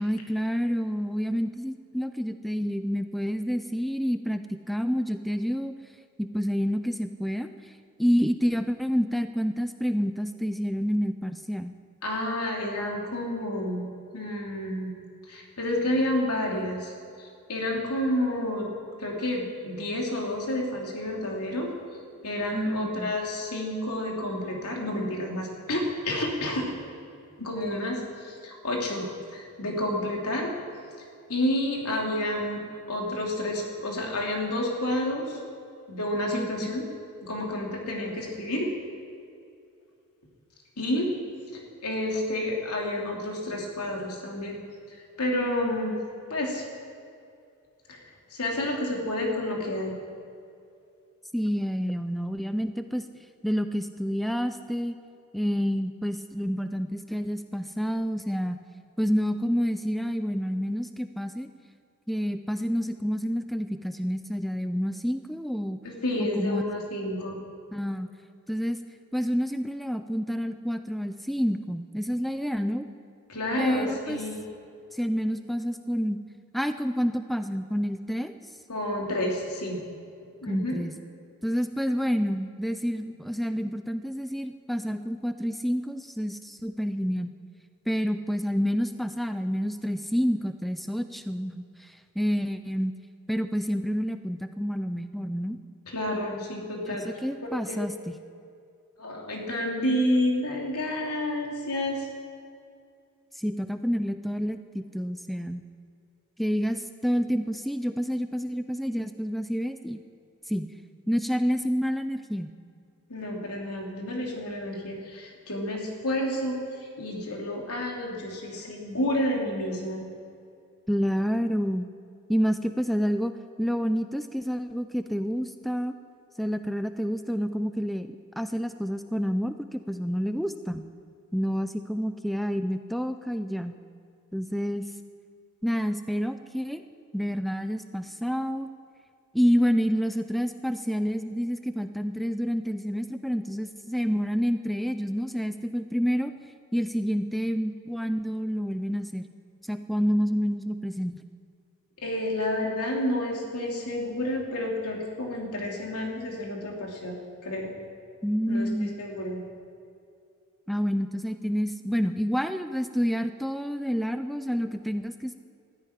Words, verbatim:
Ay, claro, obviamente sí, lo que yo te dije, me puedes decir y practicamos, yo te ayudo y pues ahí en lo que se pueda. Y, y te iba a preguntar, ¿cuántas preguntas te hicieron en el parcial? Ah, eran como, mm, pues es que habían varias. Eran como, creo que diez o doce de falso y verdadero. Eran Mm, otras cinco de completar, no mentiras más, como unas ocho de completar. Y habían otros tres, o sea, habían dos cuadros de una situación, como que uno te tenía que escribir. Y este, habían otros tres cuadros también. Pero, mm, pues, se hace lo que se puede con lo que hay. sí, eh, no, obviamente pues de lo que estudiaste, eh, pues lo importante es que hayas pasado, o sea, pues no como decir, ay, bueno, al menos que pase, que pase, no sé cómo hacen las calificaciones allá de uno a cinco o, Sí, o es de cómo uno a cinco. Ah, entonces, pues uno siempre le va a apuntar al cuatro o al cinco. Esa es la idea, ¿no? Claro, Pero sí, pues, si al menos pasas con, ay, ¿con cuánto pasan? ¿Con el tres? con tres, sí. Con Ujú. tres. Entonces, pues bueno, decir, o sea, lo importante es decir, pasar con cuatro y cinco es súper genial. Pero pues al menos pasar, al menos tres cinco, tres ocho. Eh, pero pues siempre uno le apunta como a lo mejor, ¿no? Claro, sí, Yo total. sé que Porque, pasaste. ay, tan linda, gracias. Sí, toca ponerle toda la actitud, o sea, que digas todo el tiempo, sí, yo pasé, yo pasé, yo pasé, y ya después vas y ves, y sí, no echarle así mala energía. No, para nada, yo no le echo mala energía. Yo me esfuerzo y yo lo hago, yo soy segura de mí misma. Claro, y más que pues es algo, lo bonito es que es algo que te gusta, o sea, la carrera te gusta, uno como que le hace las cosas con amor porque pues a uno le gusta, no así como que, ay, me toca y ya. Entonces, nada, espero que de verdad hayas pasado. Y bueno, y los otros parciales, dices que faltan tres durante el semestre, pero entonces se demoran entre ellos, ¿no? O sea, este fue el primero y el siguiente, ¿cuándo lo vuelven a hacer? O sea, ¿cuándo más o menos lo presentan? Eh, la verdad no estoy segura, pero creo que como en tres semanas es el otro parcial, creo. No estoy Mm, segura. ah, bueno, entonces ahí tienes, bueno, igual de estudiar todo de largo, o sea, lo que tengas que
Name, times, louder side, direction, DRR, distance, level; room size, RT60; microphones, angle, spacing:
voice 1, 0.0-4.4 4.7-5.7 6.2-7.5 8.0-11.7 22.5-23.1 36.3-36.5 51.3-53.0 53.4-55.0 55.3-58.6 59.0-61.5 62.1-65.8 66.2-66.6 67.7-68.1 68.5-68.8 69.1-72.9 73.6-74.2 74.9-76.2 76.5-78.4 80.4-80.9 81.4-87.3 87.9-92.9 93.3-95.6 96.9-97.9 103.4-105.6 106.4-110.0 110.5-110.7 111.1-112.5 120.9-121.9 122.3-123.3 123.6-126.0 126.4-130.9 131.3-133.8 134.3-134.8 135.6-136.8 137.1-138.7 139.3-146.3 146.7-149.3 149.6-151.2 158.2-158.9 160.7-165.4, equal, ahead, 9 dB, 0.4 m, -28 dB
voice 2, 12.0-13.8 14.1-14.9 15.3-18.7 19.0-21.7 22.2-26.7 27.4-30.5 31.3-32.6 32.9-35.4 35.9-36.8 37.2-38.7 40.8-41.1 41.5-44.6 44.9-45.9 46.3-46.6 47.9-48.0 48.3-49.9 65.8-67.4 73.3-74.4 78.7-79.8 80.4-80.8 95.9-97.1 97.7-97.8 99.0-102.1 113.1-116.5 117.0-120.1 152.0-157.1 157.4-157.7 158.5-159.4, left 1 dB, 80° left, -1 dB, 3.1 m, -30 dB
13.0 x 10.5 x 10.0 m, 2.5 s
head